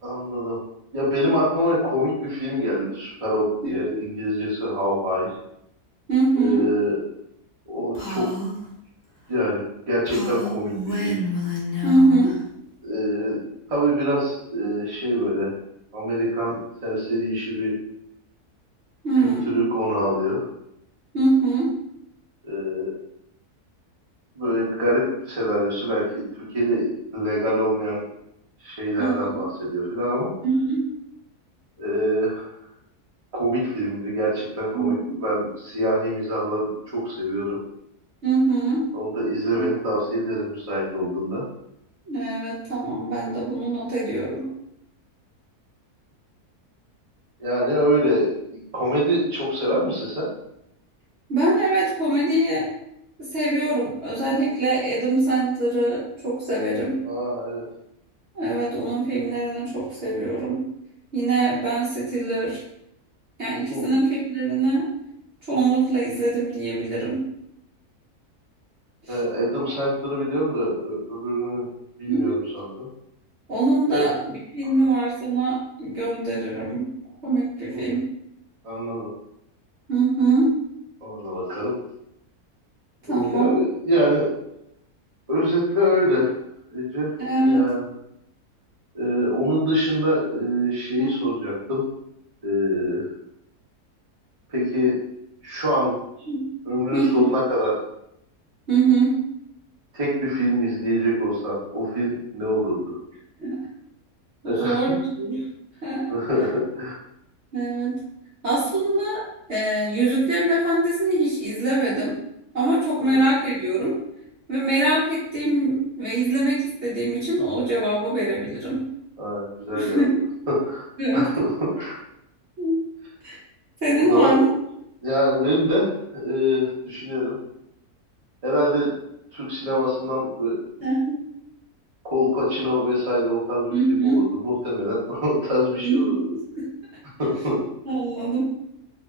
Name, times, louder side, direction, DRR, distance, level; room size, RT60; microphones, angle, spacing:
voice 1, 0.0-0.6 0.9-5.3 6.3-7.0 7.7-8.3 9.3-9.6 9.9-11.2 12.8-13.4 13.7-15.5 15.9-17.7 19.2-20.4 22.4-22.9 24.4-26.2 26.5-28.0 28.6-30.3 31.8-32.5 33.4-37.6 38.9-41.4 47.4-50.3 57.0-57.6 63.7-63.9 69.1-71.7 72.0-72.9 73.9-74.1 77.7-77.9 78.6-79.1 81.0-81.7 83.3-84.3 85.3-86.3 86.7-87.1 87.4-87.8 88.9-91.8 92.4-93.1 94.5-95.0 95.4-95.9 96.7-97.8 99.9-102.9 104.4-104.8 106.1-107.0 113.0-113.2 119.2-120.0 120.5-120.8 121.1-122.0 124.0-124.3 125.0-125.9 126.1-127.4 128.4-128.9 129.3-130.6 132.0-136.1 137.2-137.6, equal, 30° right, -7 dB, 0.8 m, -24 dB
voice 2, 6.1-6.7 11.8-12.3 19.0-19.6 21.1-21.7 29.0-29.4 30.4-30.9 34.7-35.2 38.2-38.8 39.6-39.7 42.1-44.5 51.3-52.7 53.3-57.0 58.3-60.6 61.1-62.6 63.4-64.9 65.5-67.2 69.0-69.2 72.1-72.4 73.5-76.9 77.2-78.1 79.9-80.5 83.1-83.5 87.2-87.7 91.0-91.3 96.3-96.6 96.9-97.3 98.7-99.2 103.4-103.6 104.4-105.5 105.8-106.1 107.5-108.0 108.4-112.2 112.5-114.0 114.5-118.8 119.7-120.2 121.0-121.3 122.6-122.8 123.2-123.4 123.8-124.5 130.8-131.2 133.7-134.2 135.8-136.7 137.9-138.4, right 2 dB, 55° right, -8 dB, 0.9 m, -23 dB
Female speech woman speaking, 7.9-8.6 10.1-12.3, left 2 dB, 25° left, 0.4 m, -29 dB
2.8 x 2.7 x 2.3 m, 0.78 s
omnidirectional pair, 1.6 m